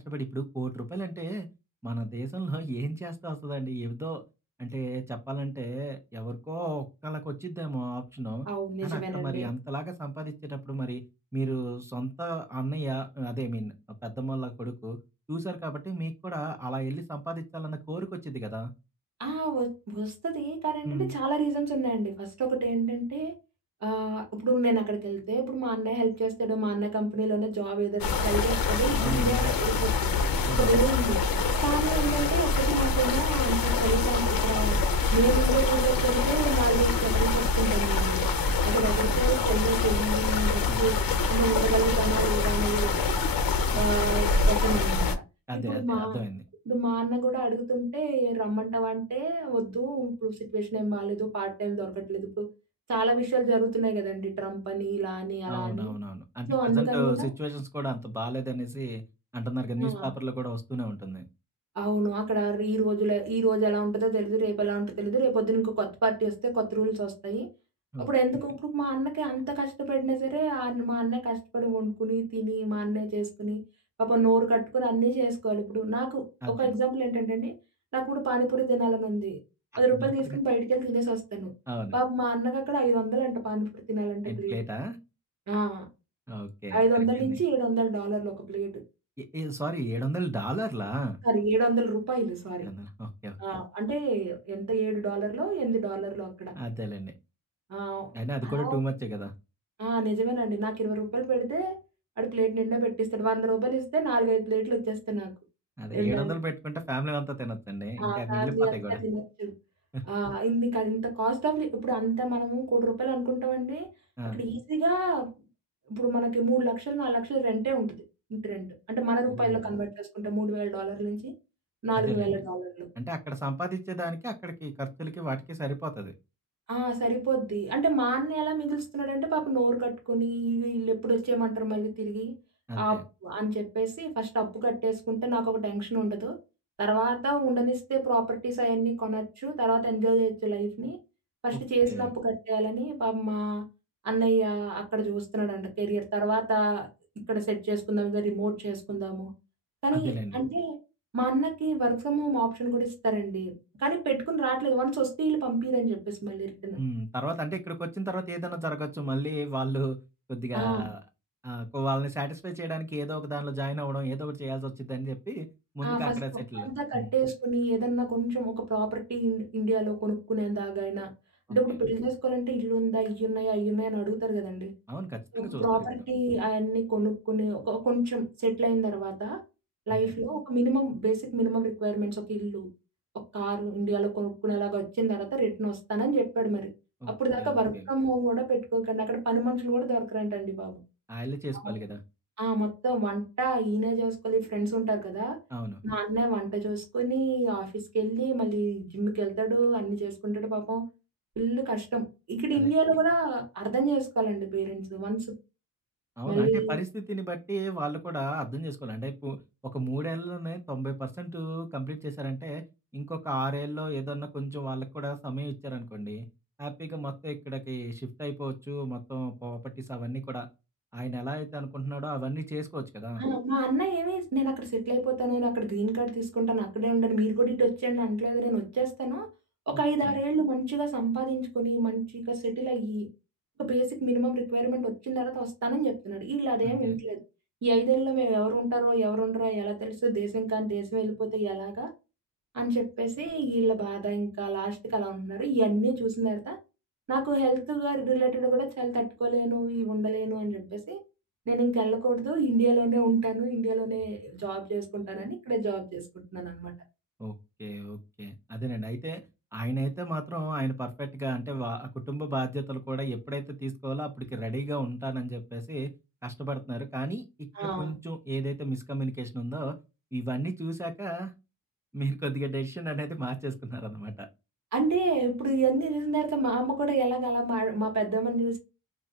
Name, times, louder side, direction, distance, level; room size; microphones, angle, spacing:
voice 1, 0.0-1.5 1.8-4.2 4.6-8.5 8.8-11.0 11.3-13.7 14.0-15.0 15.3-18.7 20.8-21.1 29.0-29.5 30.5-30.8 38.4-38.5 40.7-40.9 43.7-44.2 45.5-46.4 55.5-59.0 59.3-61.2 67.9-68.0 76.4-76.7 80.0-80.4 81.7-81.9 84.3-85.0 86.3-87.4 89.2-91.2 92.6-93.4 96.6-97.1 98.1-99.3 105.8-109.0 109.9-110.0 114.2-114.4 119.2-119.7 121.9-122.4 123.0-126.1 132.7-133.0 141.5-141.6 141.9-142.1 149.9-150.4 156.8-160.0 160.3-161.0 161.4-165.5 165.7-167.1 174.9-175.9 179.9-180.1 187.0-187.1 187.4-187.8 191.1-192.0 195.5-195.8 202.5-202.7 206.2-212.6 212.9-216.3 216.6-220.5 220.9-223.2 229.7-230.2 236.6-236.9 257.2-259.2 259.5-265.9 266.2-269.8 270.1-271.3 271.9-274.3, right 1 dB, 10° right, 0.5 m, -34 dB
voice 2, 8.5-9.5 19.2-23.3 23.8-30.1 30.6-31.2 31.6-34.8 35.1-38.2 38.6-41.0 41.3-43.2 43.7-45.1 45.5-46.2 46.7-52.5 52.9-55.9 56.5-57.3 59.8-60.1 61.7-67.5 68.0-73.6 74.0-77.5 77.9-79.4 79.8-81.5 81.9-84.6 85.5-85.8 86.7-88.7 91.2-92.7 93.4-96.5 97.7-98.1 98.4-98.8 99.8-101.8 102.2-105.3 105.9-106.3 108.0-109.5 110.1-113.9 114.3-115.3 115.9-118.0 118.3-121.3 121.8-122.9 126.7-132.3 132.8-136.4 136.8-141.0 141.4-143.6 144.0-146.9 147.3-149.3 149.8-150.7 151.1-156.8 160.5-160.9 165.8-166.2 166.6-171.1 171.5-174.7 175.3-179.4 179.9-182.7 183.3-186.7 187.1-190.8 191.6-191.7 192.4-195.4 195.8-200.8 201.4-205.3 206.3-206.8 223.2-229.3 229.7-233.1 233.6-237.2 237.6-241.9 242.5-246.6 247.1-251.0 251.5-256.0 256.3-256.7 267.6-267.9 274.7-278.6, right 3 dB, 50° right, 1.1 m, -28 dB
sound 1, 28.0-45.1, left 4 dB, 85° left, 0.6 m, -25 dB
3.1 x 2.4 x 2.7 m
wide cardioid pair, 125°, 34 cm